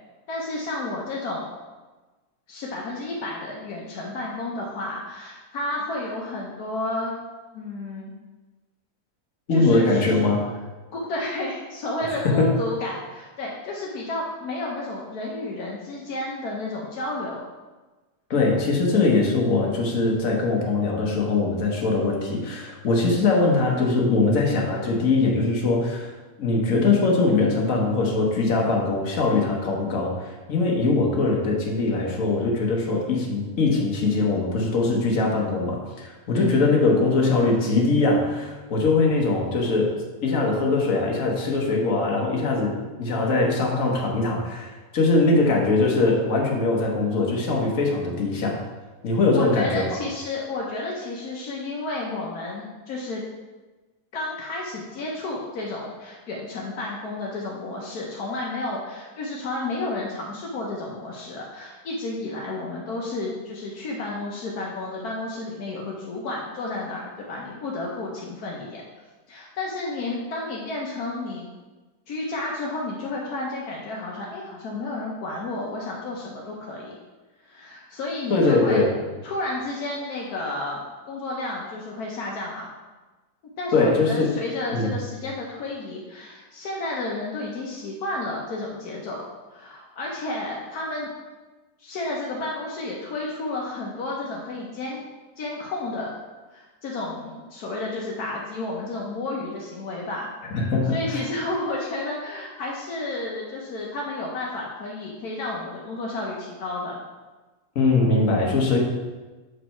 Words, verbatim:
但是像我这种是百分之一百的远程办公的话，它会有很多嗯，就孤独的感觉是吗？孤对，所谓的孤独感，对，就是比较没有那种人与人之间的那种交流。对，其实这个也是我就是在跟我朋友聊的时候，我们在说的问题。我其实在问他，就是我们在想啊，就第一点就是说，你觉得说这种远程办公或者说居家办公效率它高不高？因为以我个人的经历来说，我就觉得说疫情疫情期间我们不是都是居家办公嘛，我就觉得那个工作效率极低呀、我就会那种就是一下子喝个水啊，一下子吃个水果啊，然后一下子你想要在沙发上躺一躺。就是那个感觉，就是完全没有在工作，就效率非常的低下。你会有这种我觉得感觉吗？其实，我觉得其实是因为我们就是刚开始接触这种远程办公的这种模式，从来没有，就是从来没有人尝试过这种模式。一直以来，我们都是就是去办公室办公的，办公室里面有个主管坐在那儿，对吧？你不得不勤奋一点。但是你当你变成你居家之后，你就会突然间感觉好像，哎，好像没有人管我，我想做什么都可以。所以你对就会对对突然之间那个工作量就是会下降嘛。但是我对，觉得随就是着这个时嗯，间的推移，现在的人都已经习惯了这种节奏，而且他们现在这个办公室也推出了很多这种可以监监控的这种所谓的就是打击我们这种摸鱼的行为吧。所以其实我觉得还是就是他们有办法可以可以让我们的工作效率提高的。嗯，明白，就是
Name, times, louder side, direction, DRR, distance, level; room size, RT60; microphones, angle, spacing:
voice 1, 0.3-1.5 2.5-7.2 7.5-8.1 9.5-10.2 10.9-17.4 36.3-36.6 49.3-53.2 54.1-68.8 69.3-71.5 72.1-76.9 77.4-78.8 79.2-80.8 81.1-82.7 83.6-89.2 89.5-91.1 91.8-95.0 95.4-96.2 96.5-100.3 100.9-107.0, left 2 dB, 75° left, -3 dB, 1.4 m, -31 dB
voice 2, 9.5-10.4 12.1-12.6 18.3-26.1 26.4-40.0 40.2-48.6 49.0-50.0 78.3-78.9 83.7-84.3 84.7-84.9 100.5-101.2 107.7-108.8, left 3 dB, 60° left, -1 dB, 1.5 m, -22 dB
6.6 x 5.0 x 4.4 m, 1.2 s
omnidirectional pair, 1.7 m